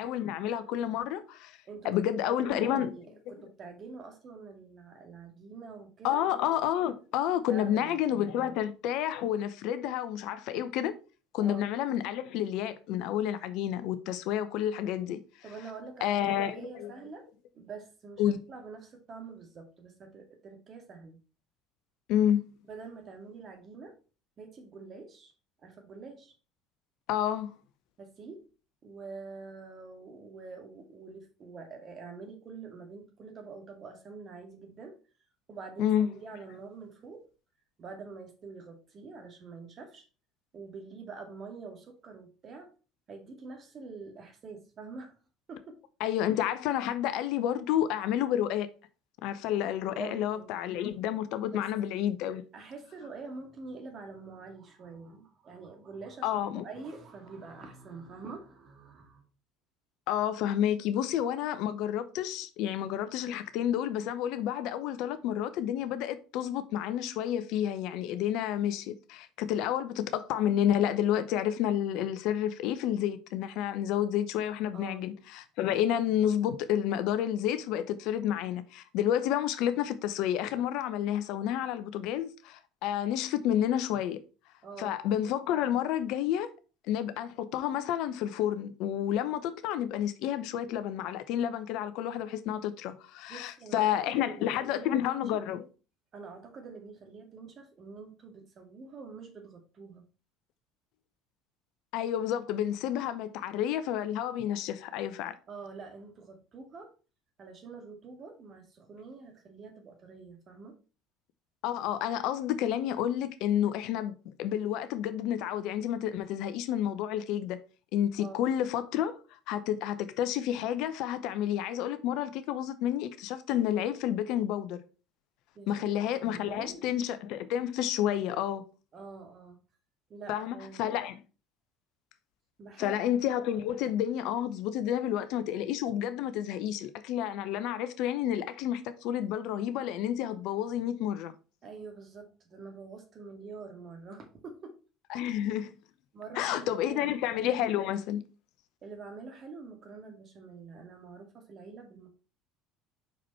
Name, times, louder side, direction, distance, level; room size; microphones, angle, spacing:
voice 1, 0.0-1.6 1.8-2.9 6.0-10.9 11.3-15.2 16.0-16.9 18.2-18.4 22.1-22.4 27.1-27.5 35.8-36.1 46.0-48.7 49.2-52.4 56.2-56.6 60.1-84.2 84.8-86.5 86.9-95.7 101.9-105.4 111.6-117.6 117.9-119.2 119.5-124.8 125.7-128.7 130.3-131.2 132.8-141.3 145.1-145.7 146.4-148.2, left 11 dB, 60° left, 0.6 m, -30 dB
voice 2, 2.2-6.2 7.5-8.6 11.4-11.7 15.4-17.3 17.5-21.2 22.7-24.0 24.4-25.3 25.6-26.3 28.0-28.5 28.8-35.0 35.5-37.2 37.8-40.0 40.5-42.7 43.1-45.2 45.5-45.8 49.9-50.5 51.5-51.6 52.5-59.2 74.7-75.0 84.6-85.0 93.3-95.4 96.1-100.1 105.5-106.9 107.4-110.8 116.2-116.3 118.2-118.5 125.6-126.9 128.9-129.6 130.1-131.0 132.6-133.0 141.6-144.8 146.1-147.2 148.8-152.1, right 4 dB, 40° right, 2.0 m, -46 dB
5.6 x 4.9 x 4.4 m
figure-of-eight pair, 65°, 0 cm